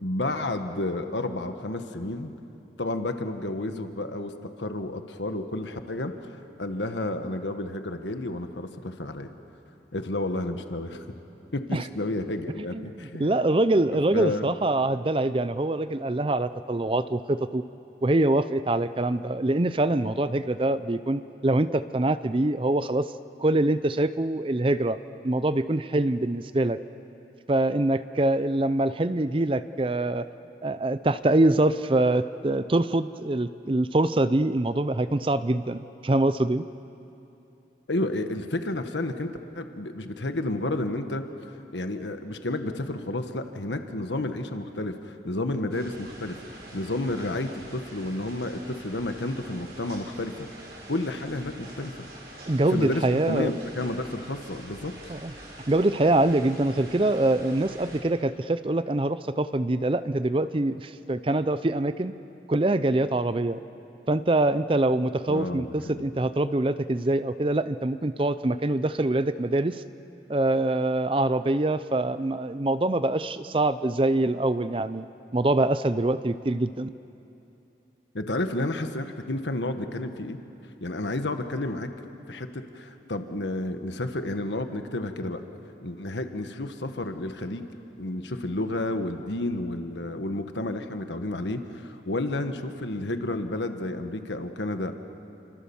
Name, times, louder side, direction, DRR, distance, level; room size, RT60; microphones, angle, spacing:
voice 1, 0.0-2.3 2.8-4.3 4.6-6.1 6.6-9.3 9.9-11.0 11.5-13.3 13.9-14.5 37.9-39.3 39.5-41.2 41.7-52.0 52.7-55.1 65.3-66.0 78.1-80.4 80.8-81.9 82.3-85.4 85.8-87.7 88.0-94.9, left 2 dB, 90° left, 7 dB, 1.5 m, -31 dB
voice 2, 12.7-17.6 18.0-23.1 23.4-25.0 25.2-26.8 27.5-30.3 30.6-36.6 52.5-53.5 55.1-55.3 55.7-62.1 62.5-63.6 64.1-69.8 70.3-75.1 75.3-76.9, right 2 dB, 30° right, 13 dB, 0.5 m, -24 dB
sound 1, 45.7-58.0, right 1 dB, 65° right, 7.0 m, -46 dB
30.0 x 25.5 x 7.2 m, 2.8 s
head